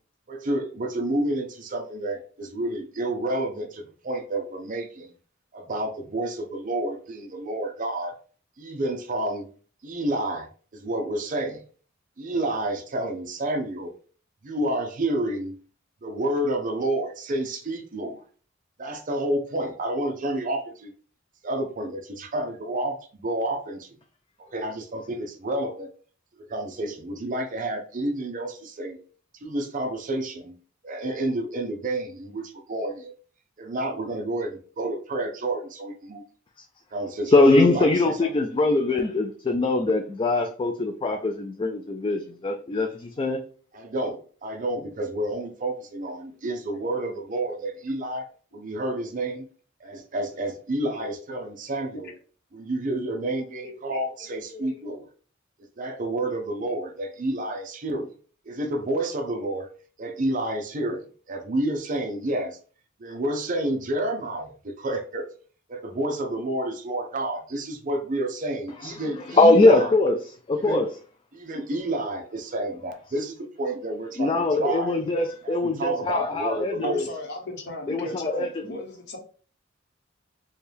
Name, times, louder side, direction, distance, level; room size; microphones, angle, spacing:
voice 1, 0.3-5.1 5.5-8.1 8.6-9.5 9.8-11.6 12.2-13.9 14.4-15.6 16.0-18.2 18.8-20.9 21.4-23.9 24.4-25.9 26.4-29.0 29.4-30.6 30.8-33.1 33.6-36.2 36.9-37.3 37.6-38.3 38.7-39.1 43.7-48.3 48.5-49.4 49.8-52.1 52.5-55.0 55.8-58.1 58.5-59.7 60.0-62.6 63.0-65.3 65.7-69.9 70.6-70.8 71.3-75.0 75.4-77.0, right 1 dB, 40° right, 0.6 m, -30 dB
voice 2, 37.3-43.4 68.8-68.9 69.3-70.2 70.5-70.9 74.2-77.0 77.9-78.5, left 2 dB, 25° left, 0.3 m, -21 dB
voice 3, 53.6-54.0 54.5-54.7 76.8-79.2, left 2 dB, 60° left, 1.0 m, -37 dB
4.3 x 2.3 x 3.3 m
head